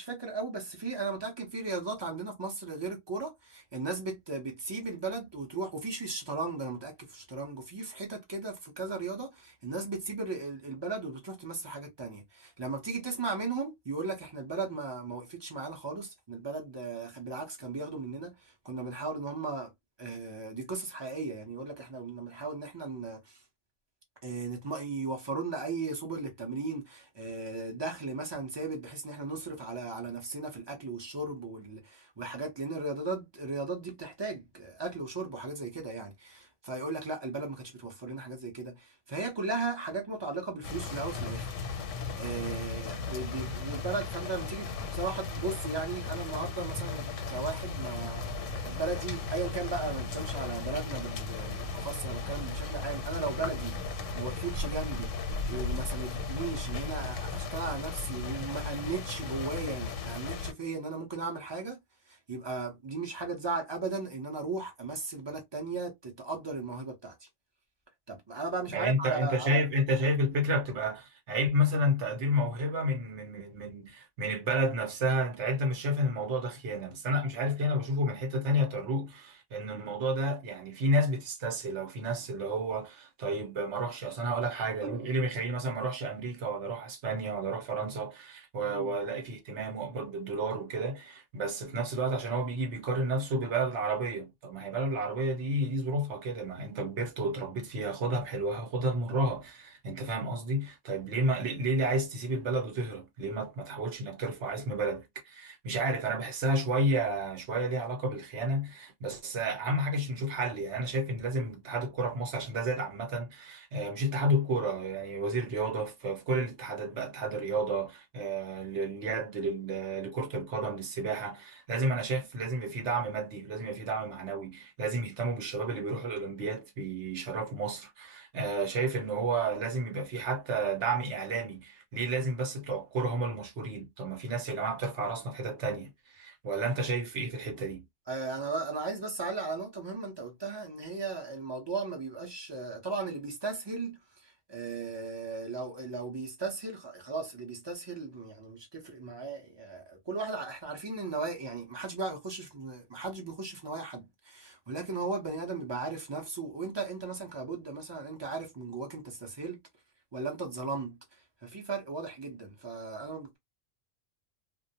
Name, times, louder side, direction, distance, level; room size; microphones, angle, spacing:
voice 1, 0.0-19.7 20.0-23.4 24.2-41.5 42.2-48.2 48.6-53.8 54.1-61.8 62.1-67.3 68.1-69.6 88.7-88.9 138.1-159.6 160.1-161.0 161.4-163.4, right 3 dB, 30° right, 0.6 m, -36 dB
Rain Shower, 40.6-60.5, left 4 dB, 90° left, 0.9 m, -36 dB
voice 2, 68.7-137.8, right 1 dB, 70° right, 1.0 m, -31 dB
2.2 x 2.0 x 2.7 m
omnidirectional pair, 1.3 m